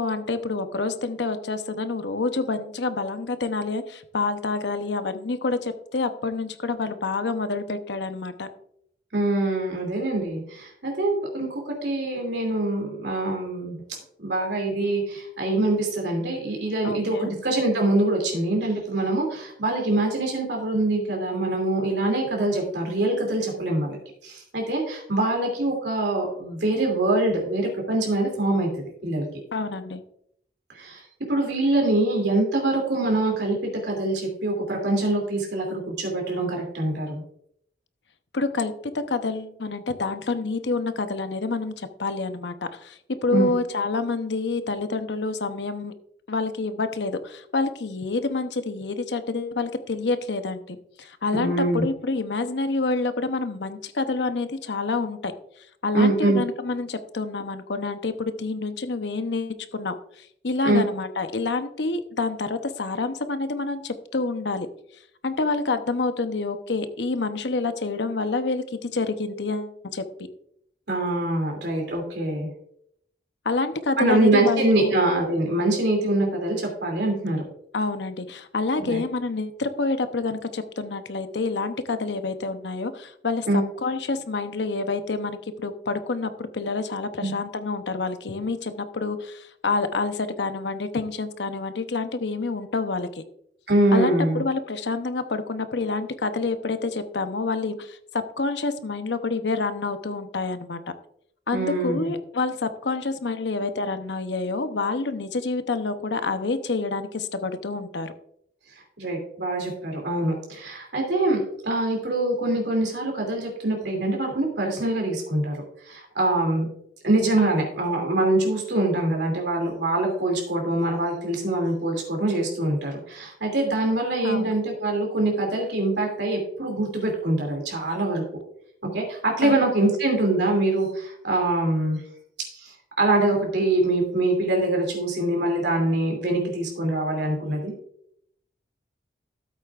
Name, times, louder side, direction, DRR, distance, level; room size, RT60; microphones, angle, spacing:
voice 1, 0.0-8.5 16.8-17.3 29.5-30.0 38.3-45.9 46.3-55.3 55.8-64.7 65.2-70.0 73.4-74.9 77.7-93.2 93.9-100.8 101.5-108.1 117.4-117.6 124.2-124.5 129.4-129.6 129.8-129.9, left 3 dB, 80° left, 9 dB, 0.8 m, -28 dB
voice 2, 9.1-13.8 14.2-24.0 24.2-28.7 29.0-29.3 30.7-31.0 31.3-33.6 33.8-37.2 43.3-43.5 51.3-51.8 55.9-56.4 60.6-60.8 70.9-72.5 74.0-77.4 78.7-79.0 83.5-83.6 87.2-87.3 93.7-94.4 101.5-102.0 109.0-116.7 117.0-128.2 128.9-132.0 132.5-137.7, right 2 dB, 80° right, 0 dB, 2.7 m, -24 dB
13.0 x 8.3 x 2.5 m, 0.70 s
head